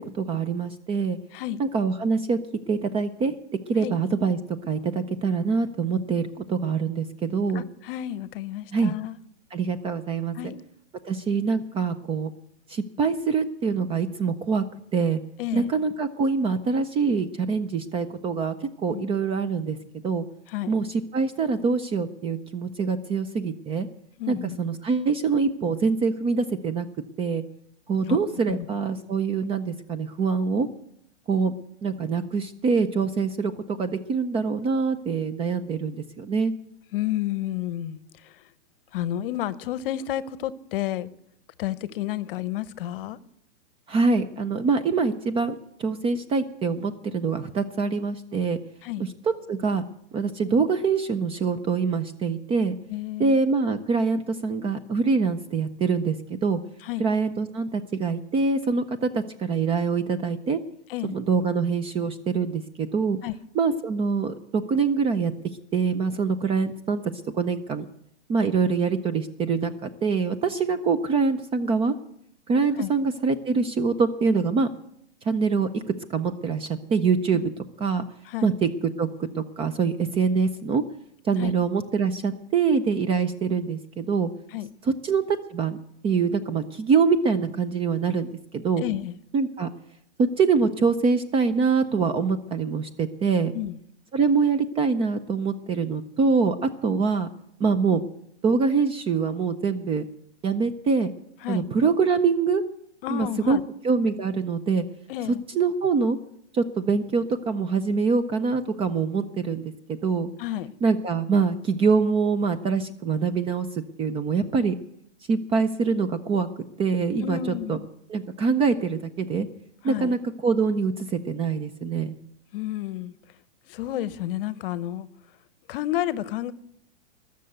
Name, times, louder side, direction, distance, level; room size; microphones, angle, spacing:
voice 1, 0.0-1.2 1.6-2.4 2.7-3.3 3.7-7.6 8.7-8.9 9.5-10.5 11.0-12.3 12.7-14.6 14.9-15.2 15.5-19.8 20.0-20.2 20.7-20.9 21.1-23.9 24.3-26.9 27.2-27.4 27.9-30.7 31.3-31.5 31.8-36.5 43.9-48.6 49.5-49.8 50.1-52.8 53.2-56.2 56.4-56.6 57.0-60.6 61.0-63.2 63.6-65.3 65.7-67.0 67.4-67.9 68.3-71.9 72.5-74.7 75.3-75.8 76.1-77.5 77.8-78.0 78.4-78.7 79.0-80.8 81.3-84.3 85.0-85.8 86.0-88.8 89.3-89.7 90.4-93.5 94.1-97.3 97.6-98.0 98.4-100.1 100.4-101.1 101.5-102.6 103.1-103.6 103.8-104.8 105.5-106.2 106.5-109.7 110.0-110.3 110.8-113.7 114.0-114.7 115.3-116.5 116.8-117.8 118.1-119.5 119.8-122.2, right 5 dB, 15° right, 0.5 m, -24 dB
voice 2, 1.3-1.6 3.8-3.9 7.5-9.2 10.3-10.6 15.4-15.7 18.9-19.1 20.5-20.7 24.2-24.6 28.1-28.2 28.5-28.7 36.9-38.3 38.9-41.1 41.6-43.2 48.8-49.1 52.9-53.4 56.8-57.1 60.9-61.1 63.2-63.3 72.8-72.9 77.3-77.4 78.3-78.5 81.4-81.5 84.5-84.7 88.8-89.2 93.5-93.8 101.4-101.7 103.0-103.7 105.1-105.4 110.4-110.7 117.2-117.9 119.8-120.2 122.5-123.1 123.7-125.1 125.7-126.5, left 13 dB, 50° left, 0.9 m, -31 dB
20.0 x 6.7 x 7.9 m
hypercardioid pair, 135°, 34 cm